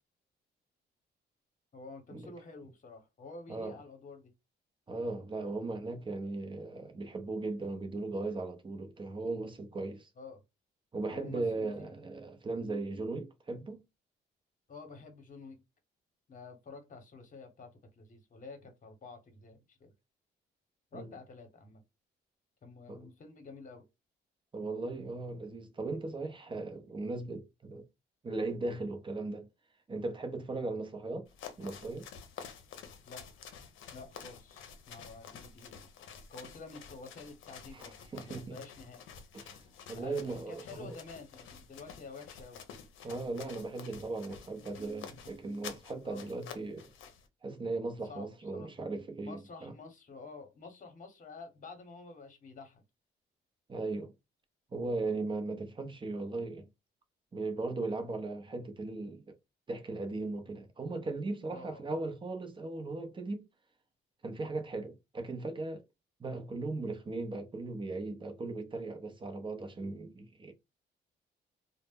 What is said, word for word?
هو تمثيله حلو بصراحة، هو بيليق على اه. الأدوار دي. اه لا هم هناك يعني آه، بيحبوه جدا وبيدوله جوائز على طول وبتاع، هو ممثل كويس. اه، وبحب وممثل تقيل. آه، افلام زي جون ويك، بتحبه؟ اه بحب جون ويك. ده اتفرجت على الثلاثية بتاعته، كانت لذيذة، ولا هي كانت أربعة أجزاء مش فاكر. اتفرجت مم. على ثلاثة عامة. كان م- طب فيلم جميل أوي. طب والله اه لذيذ. طب انت صحيح آه، بمناسبة آه، العيد داخل والكلام ده، انت بتحب تتفرج على المسرحيات المصرية؟ لا، لا خالص، ما عنديش. هو كده من وسائل التعذيب أصلا، ما بحبهاش نهائي. والله بس كانت حلوة ما زمان، لكن دلوقتي هي وحشة أوي. اه لا انا بحب طبعا المسرحيات بتاعت زمان، لكن المسرحيات بتاعت دلوقتي حاسس ان هي مسرح صعب مصر ومش بصراحة. عارف ايه ف... مسرح مصر، اه مسرح مصر بعد ما هو ما بقاش بيضحك. ايوه. هو يعني ما, ما تفهمش والله، بي- برضه بيلعبوا على حتة ال- الضحك القديم وكده. هما كان ليه بصراحة في اه، الأول خالص، أول هو ابتدي كان في حاجات حلوة، لكن فجأة بقى كلهم مرخمين، بقى كله بيعيد، بقى كله بيتريق بس على بعض عشان ي-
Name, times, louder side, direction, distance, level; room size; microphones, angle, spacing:
voice 1, 1.7-4.3 10.2-10.4 11.1-11.9 14.7-15.6 16.3-19.9 20.9-21.8 22.6-23.9 33.0-33.3 33.9-36.0 36.3-39.0 39.9-42.6 46.0-46.3 48.1-48.8 49.2-52.8 61.5-61.9, left 3 dB, 40° left, 0.9 m, -49 dB
voice 2, 4.9-10.1 10.9-13.8 20.9-21.1 22.9-23.1 24.5-27.9 28.2-29.5 29.9-31.3 31.6-32.1 37.7-38.6 39.3-39.6 39.9-41.0 43.0-46.9 47.4-49.7 53.7-54.1 54.7-56.7 57.3-59.2 59.7-63.5 64.2-65.8 66.2-70.5, right 3 dB, 25° right, 0.6 m, -37 dB
sound 1, 31.3-47.3, left 7 dB, 75° left, 0.6 m, -50 dB
2.0 x 2.0 x 3.4 m
cardioid pair, 90°, 20 cm